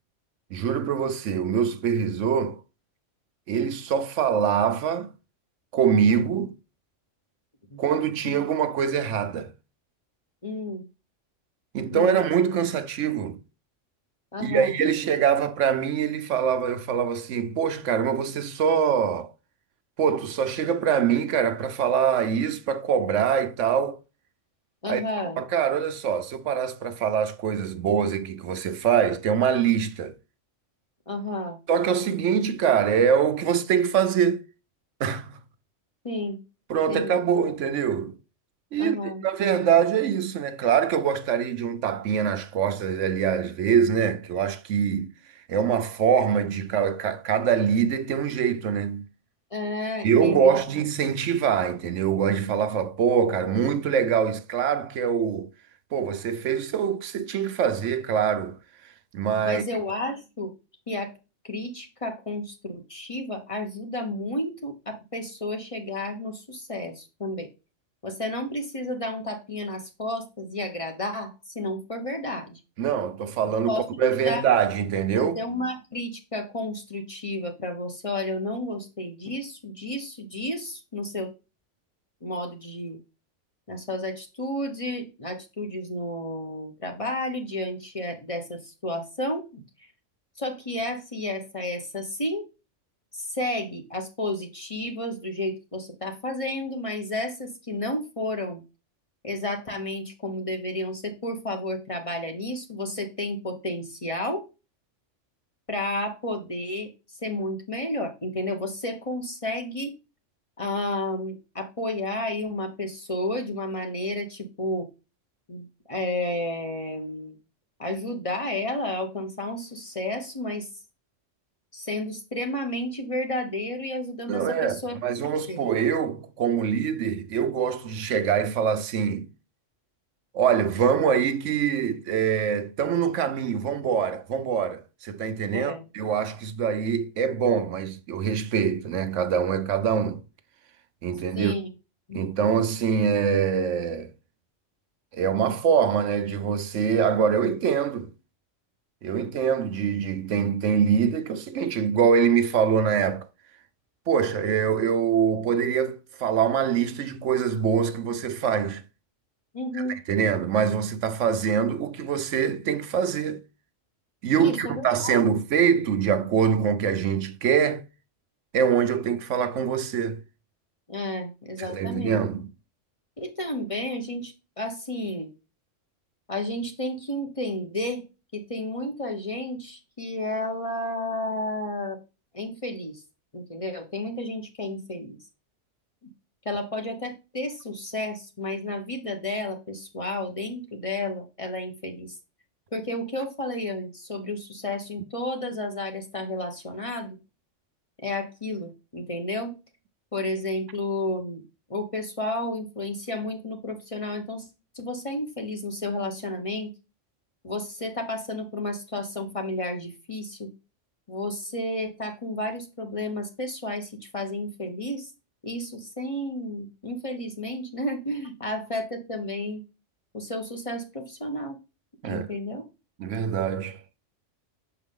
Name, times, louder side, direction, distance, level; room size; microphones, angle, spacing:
voice 1, 0.5-2.6 3.5-5.1 5.7-6.5 7.8-9.5 11.7-13.4 14.4-19.3 20.0-24.0 24.9-25.0 25.4-30.1 31.7-34.4 35.0-35.4 36.7-38.1 38.7-45.1 45.5-49.0 50.0-55.5 55.9-58.6 59.1-59.6 72.8-75.4 124.3-129.3 130.3-140.2 141.0-141.5 142.1-144.1 145.1-148.1 149.0-153.2 154.1-158.8 159.7-163.4 164.2-167.8 168.5-170.2 171.6-172.5 222.0-222.3 223.0-223.8, right 7 dB, 80° right, 1.0 m, -24 dB
voice 2, 10.4-10.9 11.9-12.2 14.3-14.8 24.8-25.4 31.1-31.6 36.0-36.4 36.9-37.2 38.8-39.2 49.5-50.6 59.4-60.5 60.9-61.1 61.4-67.5 68.0-72.6 73.7-73.9 74.2-74.5 75.2-81.3 82.2-83.0 83.7-89.6 90.4-92.5 93.1-98.6 99.2-104.5 105.7-106.9 107.2-109.9 110.6-114.9 115.5-117.4 117.8-120.7 121.7-125.6 135.5-135.9 141.3-141.7 142.1-142.2 159.5-160.0 164.4-165.4 170.9-172.2 173.2-175.3 176.3-178.0 178.3-182.0 182.3-183.0 183.3-185.2 186.4-192.1 192.7-197.2 198.0-199.6 200.1-201.4 201.7-204.5 204.7-206.7 207.4-210.5 211.1-215.1 215.4-219.6 220.1-221.6 222.0-222.7, left 1 dB, 30° left, 1.0 m, -31 dB
6.5 x 4.7 x 3.6 m
omnidirectional pair, 1.3 m